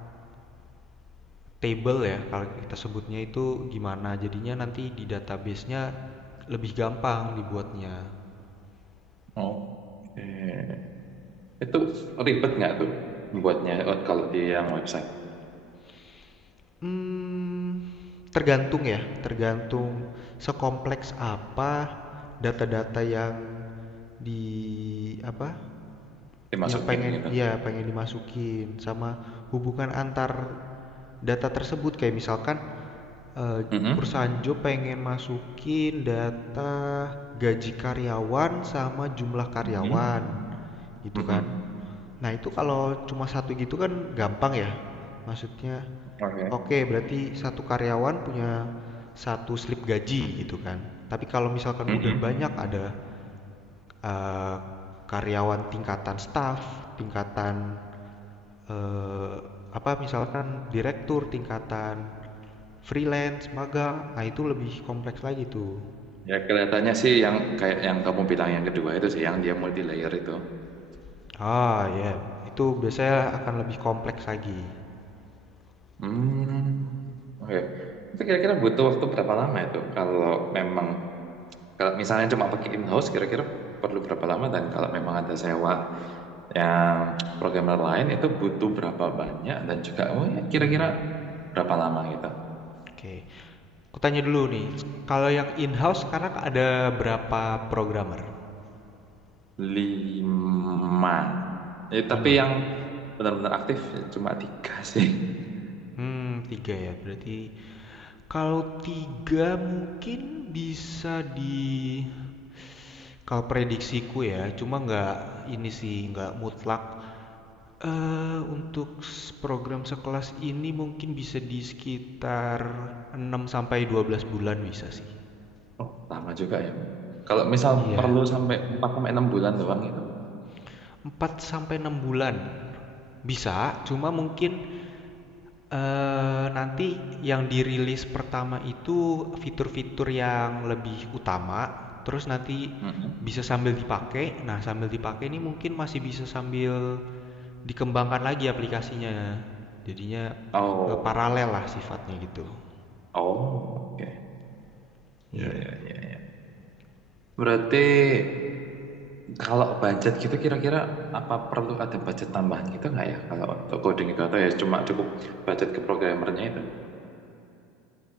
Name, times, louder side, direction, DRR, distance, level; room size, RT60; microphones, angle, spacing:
voice 1, 1.6-6.0 6.5-8.1 12.4-12.6 15.9-16.3 16.8-17.9 18.3-21.9 22.4-23.6 24.2-25.6 26.6-30.5 31.2-32.9 33.4-40.4 41.0-41.5 42.2-45.9 46.5-52.9 54.0-54.6 55.1-57.8 58.7-59.4 59.7-62.1 62.8-65.8 71.3-72.3 72.6-74.7 90.6-90.7 93.0-93.5 94.0-94.8 95.1-98.3 102.1-102.4 106.0-117.2 117.8-125.1 127.8-128.2 130.7-132.8 133.2-135.0 135.7-141.7 142.1-147.0 147.6-149.5 149.9-150.4 150.9-152.6 155.3-155.6, left 4 dB, 25° left, 10 dB, 0.4 m, -29 dB
voice 2, 9.4-9.7 10.2-10.8 11.6-13.0 13.3-15.1 26.5-27.3 33.7-34.0 39.6-40.0 41.1-41.5 46.2-46.6 51.9-52.2 66.2-70.5 76.0-77.0 77.4-77.9 78.1-81.0 81.8-83.5 83.8-86.2 86.5-91.1 91.5-92.4 99.6-101.5 101.9-102.7 103.2-105.2 125.8-127.0 127.3-130.1 142.8-143.1 150.5-151.0 153.1-154.2 155.3-156.2 157.4-158.4 159.3-166.7, right 6 dB, 40° right, 8 dB, 0.5 m, -26 dB
11.5 x 9.3 x 2.9 m, 2.8 s
hypercardioid pair, 85°, 0 cm